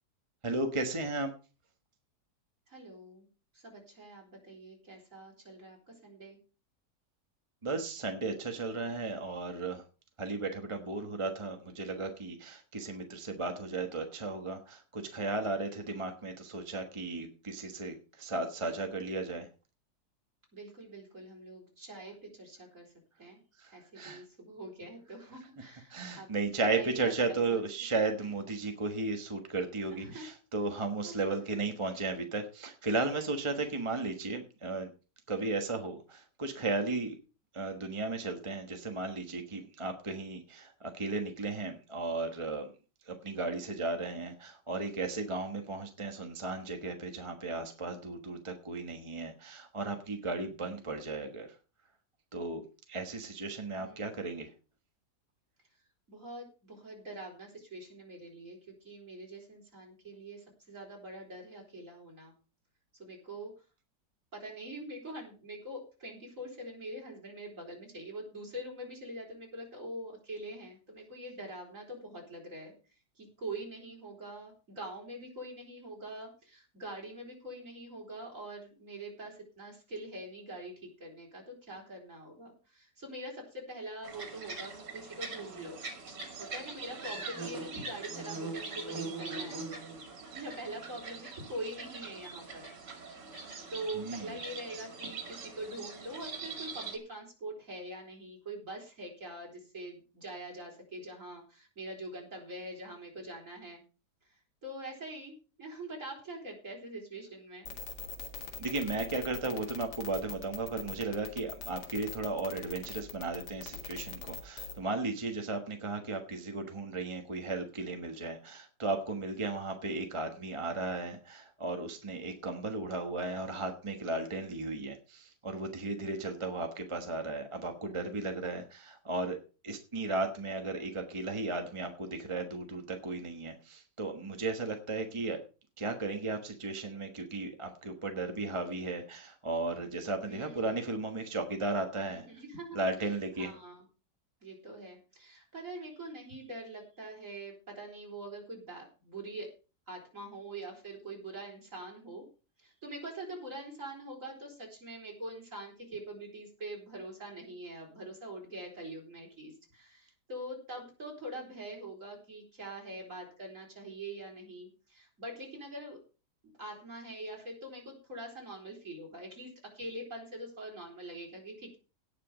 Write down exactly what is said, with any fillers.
Hello, कैसे हैं आप? हेलो। सब अच्छा है, आप बताइए कैसा चल रहा है आपका संडे। बस संडे अच्छा चल रहा है और खाली बैठा बैठा बोर हो रहा था। मुझे लगा कि किसी मित्र से बात हो जाए तो अच्छा होगा। कुछ ख्याल आ रहे थे दिमाग में तो सोचा कि किसी से साथ साझा कर लिया जाए। बिल्कुल बिल्कुल, हम लोग चाय पे चर्चा कर सकते हैं। ऐसे भी सुबह हो गया है तो आप नहीं, चाय पे बताइए आप चर्चा क्या तो सोच शायद मोदी जी को ही सूट करती होगी। तो हम उस लेवल के नहीं पहुंचे हैं अभी तक। फिलहाल मैं सोच रहा था कि मान लीजिए अ, कभी ऐसा हो, कुछ ख्याली अ, दुनिया में चलते हैं। जैसे मान लीजिए कि आप कहीं अकेले निकले हैं और अ, अपनी गाड़ी से जा रहे हैं और एक ऐसे गांव में पहुंचते हैं, सुनसान जगह पे जहाँ पे आसपास दूर दूर तक कोई नहीं है, और आपकी गाड़ी बंद पड़ जाए अगर, तो ऐसी सिचुएशन में आप क्या हम्म। करेंगे? बहुत बहुत डरावना सिचुएशन है मेरे लिए, क्योंकि मेरे जैसे इंसान के लिए सबसे ज्यादा बड़ा डर है अकेला होना। सो मेरे को पता नहीं, मेरे को हन- मेरे को ट्वेंटी फोर सेवन मेरे हस्बैंड मेरे बगल में चाहिए। वो दूसरे रूम में भी चले जाते हैं तो मेरे को लगता है ओ अकेले हैं, तो मेरे को ये डरावना तो बहुत लग रहा है कि कोई नहीं होगा। गांव में भी कोई नहीं होगा, गाड़ी में भी कोई नहीं होगा, और मेरे पास इतना स्किल है नहीं गाड़ी ठीक करने का, तो क्या करना होगा। सो मेरा सबसे पहला वो तो होगा कि किसी को ढूंढ लो। होता है ना, मेरा प्रॉब्लम ये नहीं कि गाड़ी खराब हो गई मेरे को निकलना है। मेरा पहला प्रॉब्लम है कि कोई नहीं है यहाँ पर। तो पहला ये रहेगा कि किसी को ढूंढ लो, और फिर कोई पब्लिक ट्रांसपोर्ट है या नहीं, कोई बस है क्या जिससे जाया जा सके जहाँ मेरा जो गंतव्य है, जहाँ मेरे को जाना है। तो ऐसा ही बट आप क्या करते हैं ऐसे सिचुएशन में। देखिए, मैं क्या करता वो तो मैं आपको बाद में बताऊंगा, पर मुझे लगा कि आपके लिए थोड़ा और एडवेंचरस बना देते हैं सिचुएशन को। तो मान लीजिए जैसा आपने कहा कि आप किसी को ढूंढ रही हैं, कोई हेल्प के लिए मिल जाए। तो आपको मिल गया, वहां पे एक आदमी आ रहा है और उसने एक कंबल ओढ़ा हुआ है और हाथ में एक लालटेन ली हुई है, और वो धीरे धीरे चलता हुआ आपके पास आ रहा है। अब आपको डर भी लग रहा है, और इतनी रात में अगर एक अकेला ही आदमी आपको दिख रहा है, दूर दूर तक कोई नहीं है, तो मुझे ऐसा लगता है कि क्या करेंगे आप सिचुएशन में, क्योंकि आपके ऊपर डर भी हावी है। और जैसा आपने देखा पुरानी हम्म। फिल्मों में एक चौकीदार आता है लालटेन लेके। हाँ, ये तो है। पता है, मेरे को नहीं डर लगता है। पता नहीं वो अगर कोई बा- बुरी आत्मा हो या फिर कोई बुरा इंसान हो, तो मेरे को ऐसा लगता है बुरा इंसान होगा तो सच में मेरे को इंसान की कैपेबिलिटीज पे भरोसा नहीं है। अब भरोसा उठ गया है कलयुग में एटलीस्ट। तो तब तो थोड़ा भय होगा कि क्या है, बात करना चाहिए या नहीं। बट लेकिन अगर आत्मा है या फिर, तो मेरे को थोड़ा सा नॉर्मल फील होगा। एटलीस्ट अकेलेपन से तो थोड़ा नॉर्मल लगेगा कि ठीक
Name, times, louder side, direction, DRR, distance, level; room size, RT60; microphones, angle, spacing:
voice 1, 0.4-1.3 7.6-9.8 10.2-19.5 23.6-24.2 25.3-34.9 35.3-37.2 37.5-42.7 43.1-51.5 52.3-52.6 52.9-54.5 93.9-94.4 108.6-129.4 129.6-135.4 135.8-142.3 142.7-143.5, right 3 dB, 20° right, 5 dB, 1.1 m, -35 dB
voice 2, 2.7-3.3 3.5-6.4 20.5-22.9 23.2-23.4 23.7-26.3 26.6-27.6 29.9-30.2 31.0-31.1 33.6-33.7 53.8-54.4 56.1-62.3 63.0-63.5 64.3-72.7 73.2-85.8 86.1-89.6 90.0-92.7 93.7-103.8 104.6-107.7 140.3-140.8 142.1-143.8 144.4-149.5 149.9-152.3 152.6-166.0 166.6-171.8, right 1 dB, 45° right, -1 dB, 4.6 m, -44 dB
sound 1, 84.0-97.0, right 3 dB, 75° right, 3.0 m, -42 dB
sound 2, 107.7-114.8, left 6 dB, 75° left, 2.5 m, -42 dB
17.5 x 6.0 x 5.0 m, 0.34 s
omnidirectional pair, 1.8 m